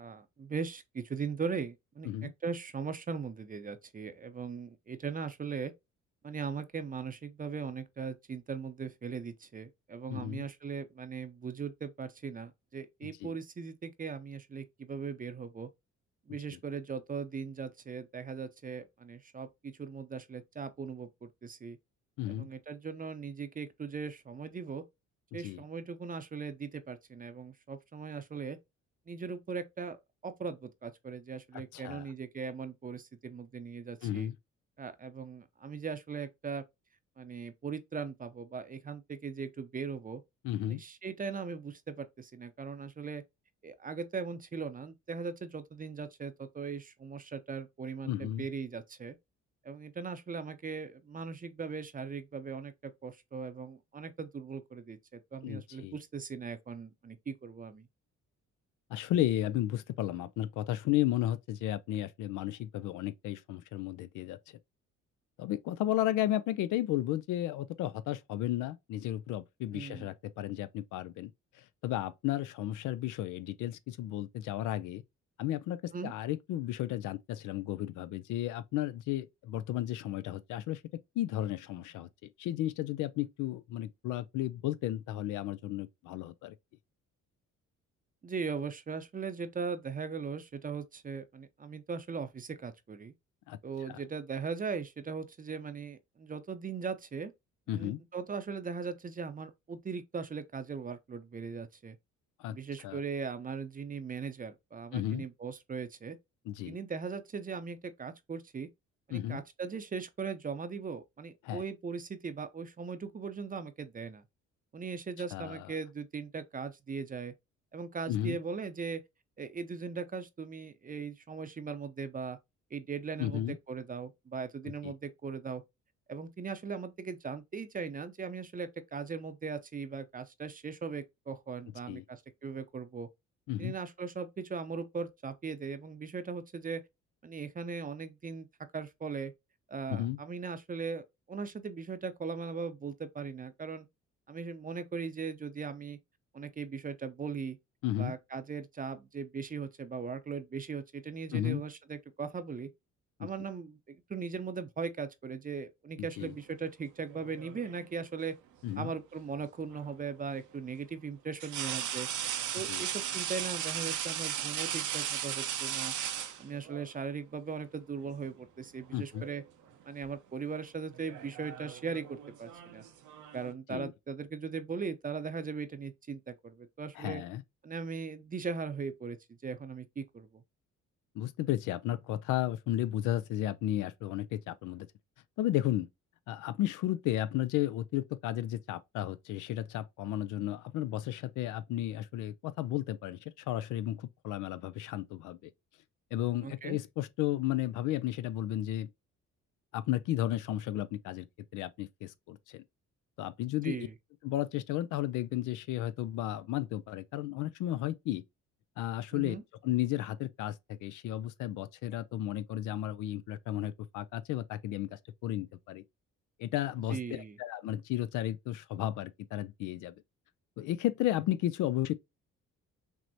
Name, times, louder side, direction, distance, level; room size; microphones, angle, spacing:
voice 1, 0.0-5.7 6.2-15.7 16.3-21.8 22.3-24.8 25.3-28.6 29.1-30.0 30.2-34.3 34.8-36.6 37.2-40.2 40.6-43.2 43.6-49.2 49.6-57.9 69.7-70.1 75.9-76.1 88.2-93.1 93.6-97.3 97.7-102.0 102.5-106.2 106.7-108.7 109.1-114.2 114.7-117.3 117.7-119.0 119.4-122.4 122.7-125.6 126.1-133.1 133.6-136.8 137.2-138.5 138.7-139.3 139.7-143.9 144.3-146.0 146.3-147.6 148.0-152.7 153.2-158.3 158.8-162.1 162.5-165.9 166.4-169.4 169.9-172.8 173.3-177.2 177.6-179.2 179.4-180.4 196.4-196.8 203.6-203.9 209.1-209.4 216.9-217.4, right 5 dB, 30° right, 0.6 m, -39 dB
voice 2, 10.1-10.5 13.0-13.3 16.3-16.6 22.2-22.5 25.4-25.6 31.7-32.1 34.0-34.3 40.4-40.8 48.1-48.5 55.4-56.0 58.9-64.4 65.4-71.3 71.8-75.0 75.4-80.8 81.2-82.1 82.4-86.5 93.5-93.6 93.9-94.0 97.7-98.0 102.4-102.6 102.8-103.0 104.9-105.2 106.5-106.8 109.1-109.4 111.4-111.6 115.3-115.7 118.1-118.4 123.2-123.6 124.6-124.9 131.9-132.0 133.5-133.7 139.9-140.2 147.8-148.1 151.3-151.6 153.2-153.3 156.2-156.3 158.6-158.9 162.7-162.8 168.9-169.2 173.7-173.9 177.0-177.4 181.2-184.9 185.4-185.9 186.3-195.5 196.1-198.9 199.7-201.3 201.5-202.6 203.2-203.9 204.2-208.2 208.8-209.4 209.6-215.8 216.4-219.9 220.6-221.9, left 13 dB, 85° left, 0.5 m, -33 dB
sound 1, 157.1-158.0 159.7-159.9 161.4-166.9 168.1-168.3 168.7-169.4 169.7-170.1 170.9-173.5, right 10 dB, 75° right, 0.7 m, -36 dB
6.1 x 2.1 x 2.7 m
cardioid pair, 90°, 30 cm